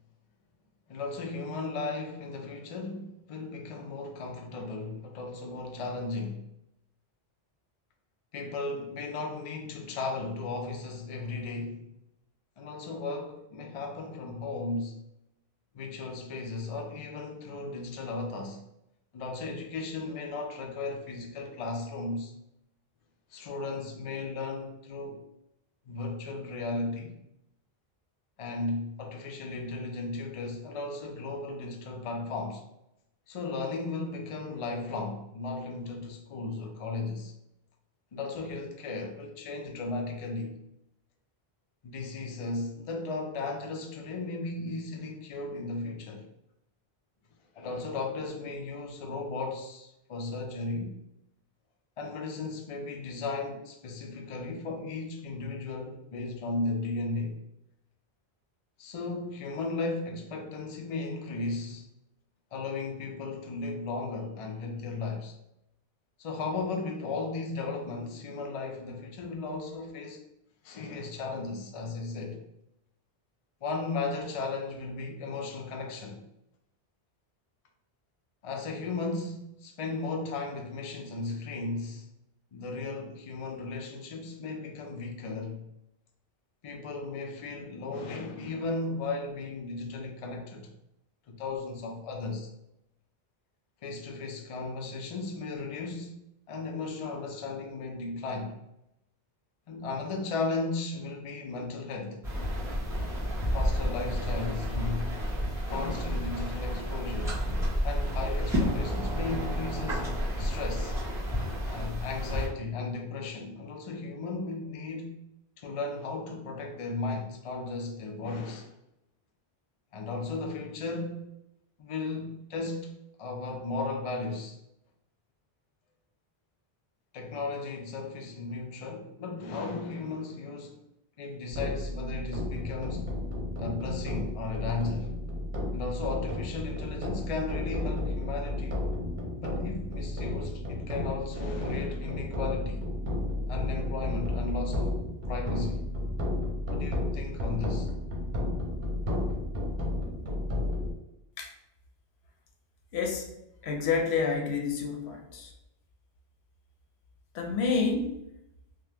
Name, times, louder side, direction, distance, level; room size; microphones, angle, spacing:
voice 1, 0.9-6.4 8.3-11.9 12.6-15.0 15.7-18.6 19.1-22.3 23.3-25.2 25.8-27.1 28.4-32.6 33.3-37.3 38.1-40.6 41.8-46.2 47.5-50.9 52.0-57.3 58.8-61.9 62.5-65.3 66.2-70.2 70.6-72.4 73.6-76.2 78.4-82.1 82.5-85.6 86.6-90.7 91.3-92.5 93.8-96.2 96.5-98.6 99.7-102.2 103.5-105.2 105.6-107.4 107.8-110.1 110.4-111.0 111.6-115.3 115.6-118.7 119.9-121.3 121.8-122.9 123.2-124.6 127.1-130.8 131.2-133.1 133.6-135.1 135.7-138.8 139.4-142.9 143.5-145.0 145.3-145.9 146.7-147.9, left 3 dB, 50° left, 0.4 m, -35 dB
sound 1, 102.2-112.5, equal, 5° right, 1.1 m, -30 dB
sound 2, 131.5-150.9, left 2 dB, 55° right, 0.8 m, -32 dB
voice 2, 152.9-153.3 153.6-155.5 157.3-158.2, left 5 dB, 80° left, 0.9 m, -29 dB
2.8 x 2.2 x 3.3 m
omnidirectional pair, 1.1 m